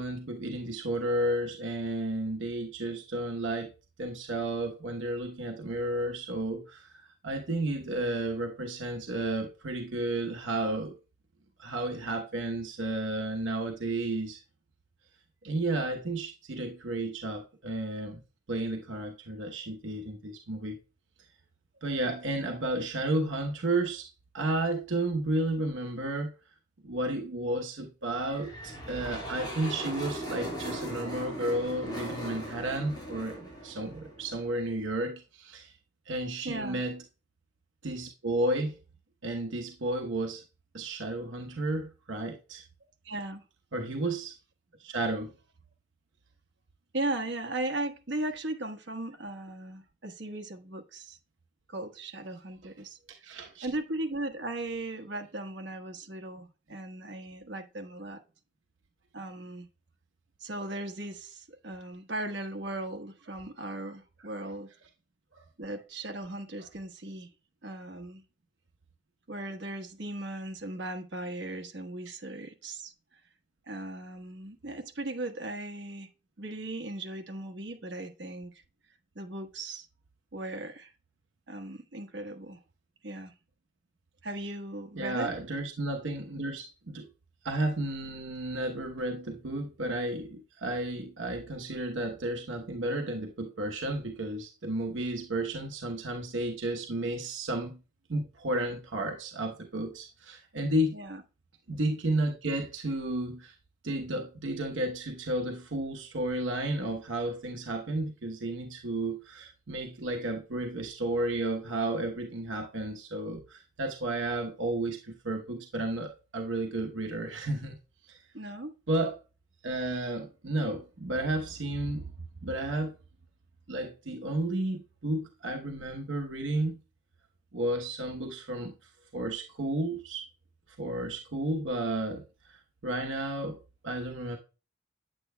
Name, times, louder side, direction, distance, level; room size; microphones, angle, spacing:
voice 1, 0.0-3.7 4.0-11.0 11.6-14.4 15.4-18.2 18.5-20.8 21.8-24.1 24.3-26.3 26.8-35.7 36.1-37.0 37.8-38.8 39.2-40.4 40.7-42.6 43.7-44.3 44.8-45.3 53.2-53.7 64.4-64.5 65.3-65.4 85.0-87.1 87.4-97.8 98.1-101.0 101.7-103.5 103.8-117.8 118.0-118.2 118.9-119.2 119.6-122.1 122.4-123.0 123.7-126.8 127.5-130.2 130.8-133.6 133.8-134.4, right 1 dB, 90° right, 0.9 m, -32 dB
sound 1, 28.3-34.7, right 1 dB, 20° left, 5.2 m, -39 dB
voice 2, 36.4-36.8 43.0-43.4 46.9-51.2 51.7-53.0 53.6-58.2 59.1-59.7 60.4-64.7 65.6-67.3 67.6-68.2 69.3-72.9 73.6-76.1 76.4-78.6 79.1-79.9 80.3-80.9 81.5-82.6 83.0-83.3 84.2-85.3 100.9-101.2 118.3-118.7, right 2 dB, 70° right, 1.2 m, -37 dB
9.0 x 8.6 x 2.2 m
head